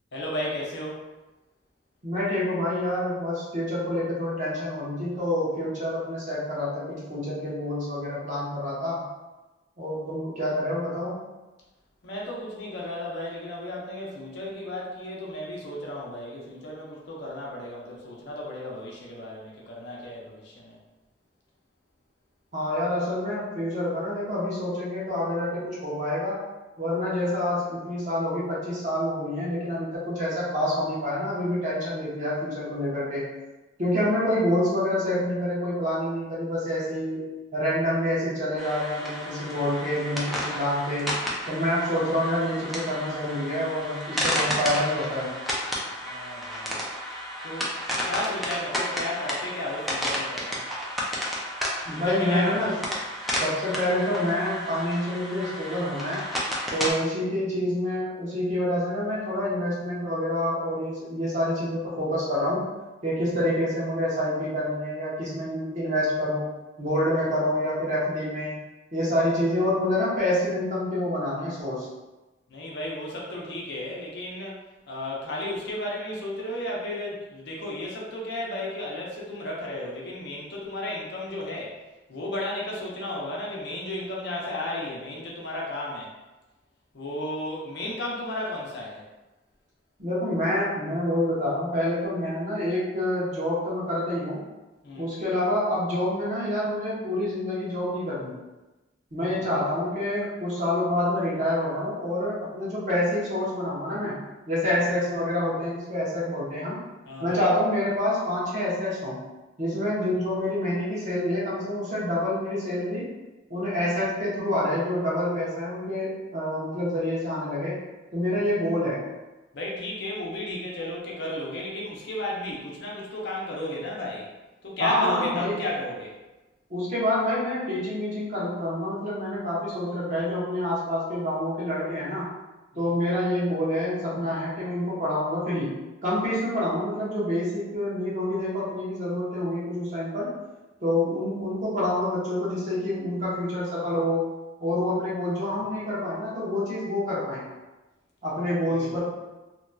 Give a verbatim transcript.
Hello भाई, कैसे हो? मैं ठीक हूँ भाई यार। बस फ्यूचर को लेकर थोड़ी टेंशन हो रही थी, तो फ्यूचर अपने सेट कर रहा था, कुछ फ्यूचर के गोल्स वगैरह प्लान कर रहा था। और तुम क्या कर रहे हो बताओ। मैं तो कुछ नहीं कर रहा था भाई, लेकिन अभी आपने ये फ्यूचर की बात की है तो मैं भी सोच रहा हूँ भाई कि फ्यूचर में कुछ तो करना पड़ेगा। मतलब सोचना तो पड़ेगा भविष्य के बारे में कि करना क्या है भविष्य में। हाँ यार, असल में फ्यूचर का ना देखो, अभी सोचेंगे तो आगे जाके कुछ हो पाएगा। वरना जैसा आज इतनी साल होगी, पच्चीस साल हुई हैं, लेकिन अभी तक कुछ ऐसा खास हो नहीं पाया ना, अभी भी टेंशन रहती है फ्यूचर को लेकर के। क्योंकि हमने कोई गोल्स वगैरह सेट नहीं करे, कोई प्लानिंग नहीं करी, बस ऐसे ही रैंडमली ऐसे ही चले जा रहे हैं बिना किसी गोल के, बिना किसी प्लान के। तो मैं अब सोच रहा हूँ यार, ये चीजें करना जरूरी है और इससे बहुत फायदा भी होता है। हाँ भाई, तो क्या सोचा है, मतलब क्या चाहते हैं, क्या हो फ्यूचर में करके? भाई मतलब मैं ना, बिना। सबसे पहले तो मैं फाइनेंशियली स्टेबल होना है। तो उसी की चीज में, उसी की वजह से ना मैं थोड़ा इन्वेस्टमेंट वगैरह और ये ये सारी चीजों पर फोकस कर रहा हूँ कि किस तरीके से मुझे एस आई पी करनी है या किस में इन्वेस्ट करूँ, गोल्ड में करूँ या फिर एफ डी में। ये सारी चीजें, और मुझे ना पैसिव इनकम के वो बनानी है सोर्स। नहीं भाई, वो सब तो ठीक है, लेकिन आ, खाली उसके बारे में ही सोच रहे हो या फिर देखो ये सब तो क्या है भाई कि अलग से तुम रख रहे हो, लेकिन मेन तो तुम्हारा इनकम जो है वो बढ़ाने का सोचना होगा ना। कि मेन जो इनकम जहाँ से आ रही है, मेन जो तुम्हारा काम है, वो मेन काम तुम्हारा कौन सा है? देखो मैं मैं वही बता रहा हूँ, पहले तो मैंने ना एक जॉब तो मैं करता ही हूँ। हम्म। उसके अलावा अब जॉब में ना यार, मुझे पूरी जिंदगी जॉब नहीं करनी। मैं ये चाहता हूँ कि कुछ सालों बाद मैं रिटायर हो रहा हूँ और अपने जो पैसिव सोर्स बनाऊंगा ना मैं, जैसे एसेट्स वगैरह होते हैं, जिसको एसेट बोलते हैं हम। हाँ मैं हाँ। चाहता हूँ मेरे पास पाँच छह एसेट्स हों, जिसमें जिन जो मेरी महीने की सैलरी है, कम से कम उससे डबल मेरी सैलरी उन एसेट्स के थ्रू आ जाए। जो डबल पैसा है उनके अ, मतलब जरिए से आने लगे। तो मेरा ये गोल है। भाई ठीक है, वो भी ठीक है, चलो कि कर लोगे, लेकिन उसके बाद भी कुछ ना कुछ तो काम करोगे ना भाई। तो क्या हाँ करोगे, हाँ तब भाई, क्या करोगे? उसके बाद भाई मैं टीचिंग वीचिंग कर, करूंगा। मतलब मैंने काफी सोच रखा है, जो अपने आसपास के गांवों के लड़के हैं ना, तो मेरा ये गोल है, सपना है कि मैं उनको पढ़ाऊंगा फ्री, कम फीस में पढ़ाऊंगा। मतलब जो बेसिक नीड होगी, देखो अपनी भी जरूरतें होंगी कुछ उस टाइम पर, तो उन उनको पढ़ाऊंगा बच्चों को, जिससे कि उनका फ्यूचर सफल हो और वो अपने गोल जो हम नहीं कर पाए ना, तो वो चीज वो कर पाए अपने गोल्स पर।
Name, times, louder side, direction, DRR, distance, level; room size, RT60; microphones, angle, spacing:
voice 1, 0.1-1.1 12.0-20.8 46.0-46.8 47.4-47.7 48.0-50.6 51.9-52.7 72.5-74.6 74.9-81.8 82.1-86.1 86.9-89.0 94.8-95.1 107.0-107.5 119.5-124.3 124.6-126.1 132.7-132.9 148.7-149.0, left 1 dB, 65° left, -3 dB, 0.7 m, -34 dB
voice 2, 2.0-9.0 9.8-11.3 22.5-26.4 26.8-33.3 33.8-37.2 37.5-41.1 41.5-45.3 51.8-52.8 53.3-56.2 56.7-62.7 63.0-66.5 66.8-68.6 68.9-71.9 90.0-94.4 95.0-98.3 99.1-104.2 104.5-106.8 107.2-109.2 109.6-113.1 113.5-117.7 118.1-119.0 124.8-125.6 126.7-132.3 132.7-135.8 136.0-140.3 140.8-144.2 144.6-147.5 148.2-149.0, left 1 dB, 40° right, -7 dB, 1.0 m, -27 dB
sound 1, 38.6-56.9, equal, ahead, 0.4 m, -32 dB
2.9 x 2.7 x 2.3 m, 1.1 s
head